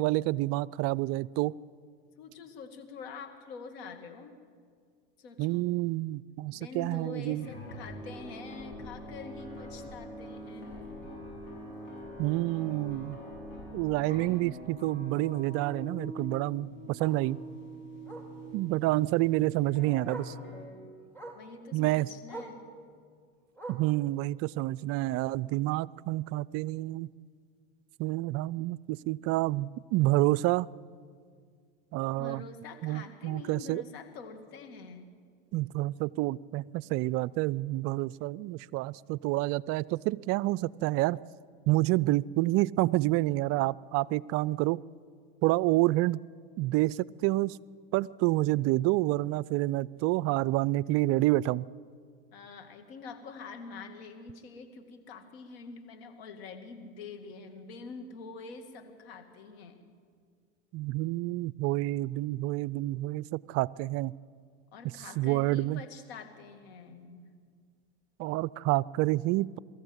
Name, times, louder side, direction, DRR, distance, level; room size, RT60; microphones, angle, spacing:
voice 1, 0.0-1.6 5.4-7.5 12.2-13.2 13.7-17.4 18.5-20.3 21.7-22.1 23.7-27.1 28.0-30.7 31.9-32.4 32.8-33.8 35.5-41.2 41.7-44.8 45.4-46.2 46.6-47.6 47.9-51.6 60.7-64.1 65.2-65.8 68.2-69.6, right 18 dB, 50° right, 22 dB, 0.4 m, -28 dB
voice 2, 2.2-4.4 5.2-5.6 6.5-10.9 21.3-22.6 32.1-35.1 52.3-59.8 64.7-67.4, left 4 dB, 75° left, 5 dB, 2.4 m, -46 dB
sound 1, 7.3-20.7, equal, 35° left, 7.5 m, -44 dB
Bark, 10.5-10.7 11.1-11.2 11.6-11.7 12.0-12.1 13.5-13.6 16.1-16.2 17.0-17.3 18.0-18.4 19.5-19.6 20.1-20.4 21.1-21.5 22.3-22.6 23.5-24.0 25.0-25.1, right 2 dB, 5° left, 3.8 m, -44 dB
23.0 x 14.0 x 8.0 m, 2.1 s
hypercardioid pair, 90°, 31 cm